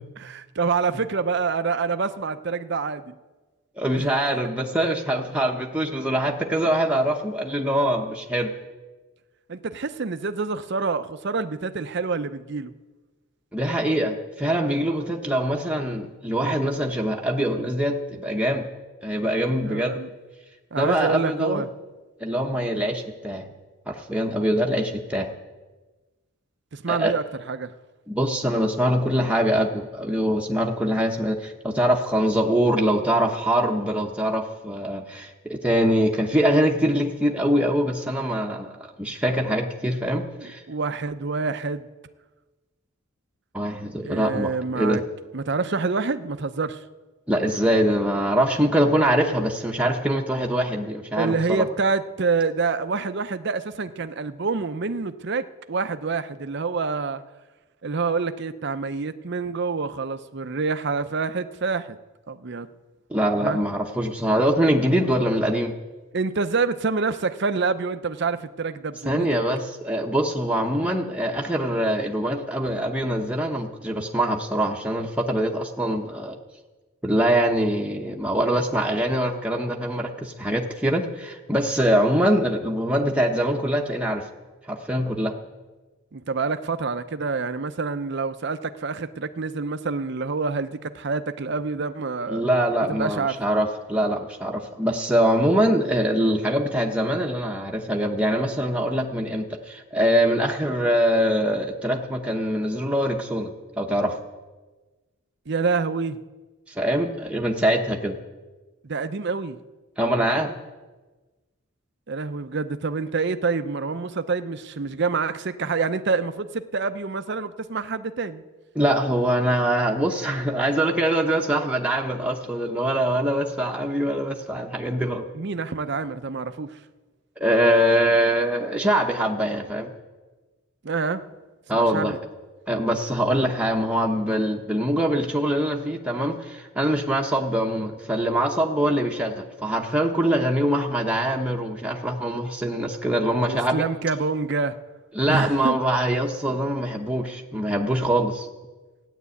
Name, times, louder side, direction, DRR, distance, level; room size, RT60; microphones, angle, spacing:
voice 1, 0.2-3.1 3.9-4.1 9.5-12.7 19.6-20.1 20.7-21.7 26.7-27.7 40.7-41.9 44.0-45.0 45.3-46.8 51.2-57.2 57.8-62.0 62.3-62.7 63.4-63.6 66.1-69.3 86.1-92.4 92.9-93.4 105.5-106.2 108.8-109.6 112.1-118.4 125.3-126.7 130.8-131.2 131.7-132.2 143.5-144.8 145.3-145.8, right 4 dB, 55° right, 11 dB, 0.6 m, -27 dB
voice 2, 3.8-8.5 13.5-18.7 19.0-20.0 20.8-21.6 22.2-23.5 23.9-25.3 26.9-27.1 28.1-38.7 39.0-40.6 43.5-45.0 47.3-51.7 63.1-65.7 69.0-76.4 77.0-84.2 84.7-85.3 92.3-104.2 106.7-108.2 110.0-110.5 118.7-125.2 127.4-129.9 131.7-132.2 132.7-143.8 145.1-148.5, equal, 5° right, 0 dB, 0.9 m, -23 dB
15.0 x 10.0 x 8.3 m, 1.2 s
head